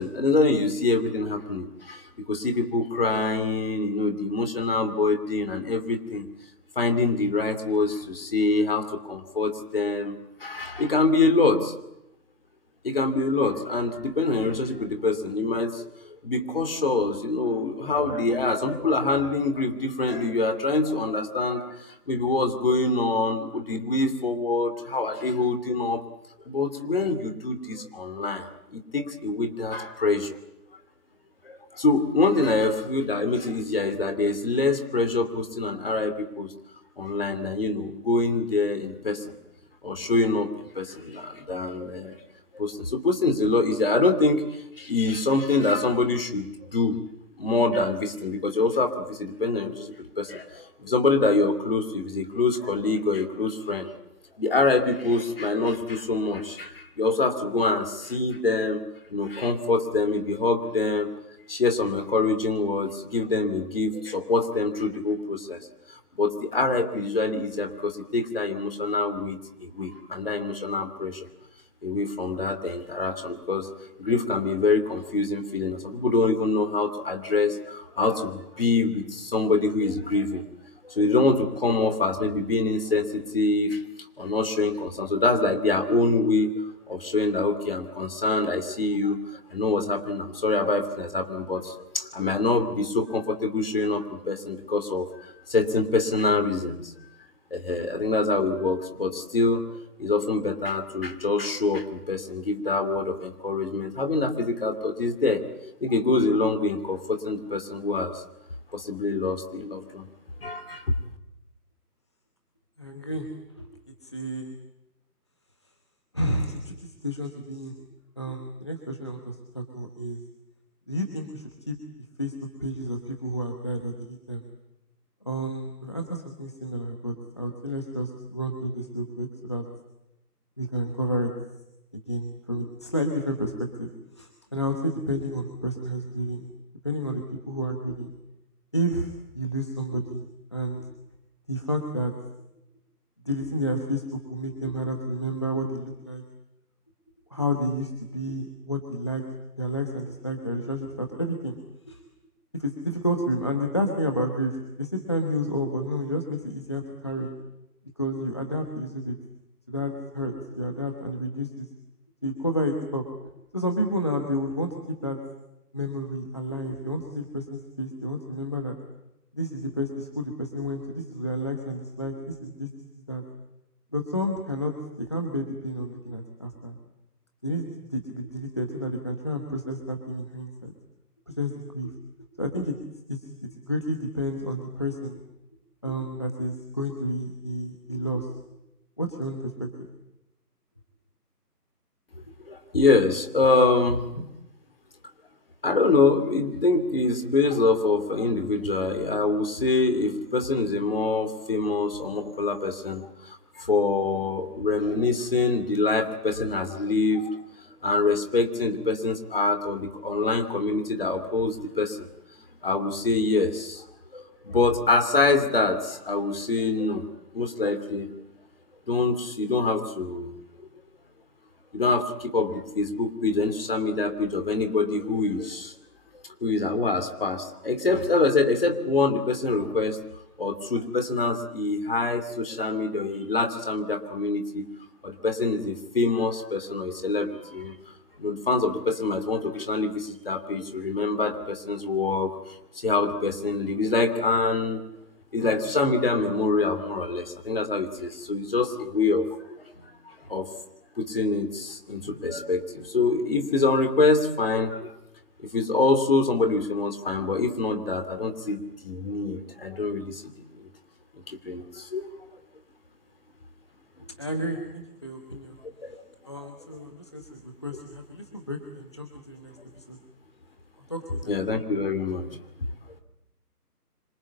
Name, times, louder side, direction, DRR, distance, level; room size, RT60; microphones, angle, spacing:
voice 1, 0.0-6.3 6.8-10.1 10.4-11.7 12.8-15.9 16.2-26.0 26.5-30.4 31.5-36.5 37.0-39.3 39.8-42.1 42.5-44.4 44.8-46.5 46.7-47.0 47.4-53.9 54.4-58.8 59.1-61.1 61.5-71.3 71.8-73.7 74.0-80.4 80.8-83.8 84.2-96.9 97.5-99.6 100.0-105.4 105.8-108.2 108.7-110.1 110.4-110.9 192.5-194.3 195.6-207.4 207.8-212.1 212.6-213.8 214.1-217.0 217.3-218.1 218.9-220.3 220.6-220.7 221.7-225.7 226.4-230.0 230.4-234.7 235.0-237.7 238.2-242.3 242.8-244.8 245.3-250.5 251.0-254.9 255.4-260.7 261.3-262.1 265.8-266.0 271.3-272.4, left 3 dB, 35° left, 8 dB, 2.7 m, -25 dB
voice 2, 112.8-113.3 113.6-113.8 114.0-114.5 116.1-117.7 118.2-120.2 120.9-121.8 122.2-124.4 125.3-129.6 130.6-131.3 131.9-133.9 134.2-136.4 136.8-138.1 138.7-140.3 140.5-140.8 141.5-142.1 143.2-146.2 147.3-149.2 149.6-151.6 151.9-152.0 152.6-157.3 158.0-159.2 159.7-161.7 162.2-163.0 163.5-165.2 165.7-168.7 169.3-172.7 173.1-173.2 173.9-176.8 177.4-180.7 181.3-181.9 182.4-182.8 183.1-185.2 185.8-188.3 189.0-189.9 264.2-265.5 266.2-270.0 270.9-271.3, equal, 15° left, 3 dB, 1.2 m, -30 dB
26.5 x 25.5 x 8.4 m, 0.89 s
figure-of-eight pair, 170°, 48 cm